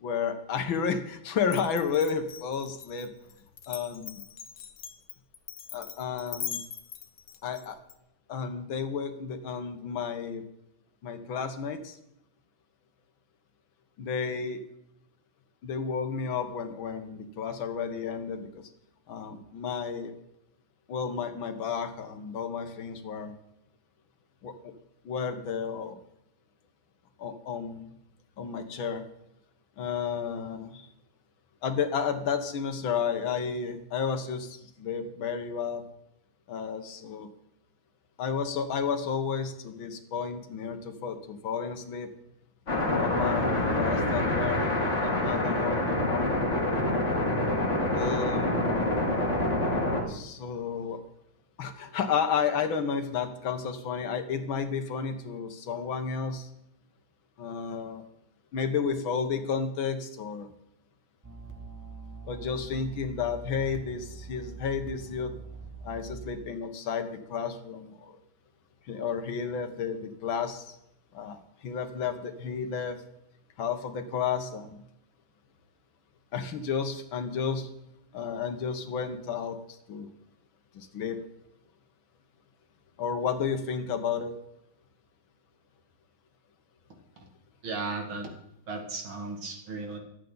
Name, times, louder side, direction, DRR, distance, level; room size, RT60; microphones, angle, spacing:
voice 1, 0.0-3.1 3.7-4.2 5.7-6.6 7.4-7.8 8.3-10.4 11.0-12.0 14.0-14.6 15.6-18.7 19.1-20.1 20.9-23.4 24.4-24.5 25.0-26.0 27.2-27.9 28.4-29.1 29.8-30.9 31.6-35.8 36.5-37.3 38.2-42.1 42.7-44.7 45.0-46.5 47.9-49.2 50.1-51.0 51.6-56.5 57.4-58.0 58.5-60.5 62.3-65.3 65.8-68.1 68.9-70.8 71.1-73.0 73.6-74.8 76.3-77.7 78.1-80.1 80.7-81.2 83.0-84.3, left 6 dB, 75° left, 8 dB, 2.0 m, -32 dB
Glass, 1.5-7.9, left 8 dB, 50° left, 1.3 m, -41 dB
sound 1, 42.7-50.0, left 1 dB, 35° left, 2.7 m, -26 dB
sound 2, 61.2-66.3, right 5 dB, 10° right, 1.6 m, -43 dB
voice 2, 87.6-88.3 88.7-90.0, right 3 dB, 75° right, 3 dB, 3.0 m, -35 dB
24.5 x 8.4 x 4.0 m, 0.81 s
omnidirectional pair, 2.2 m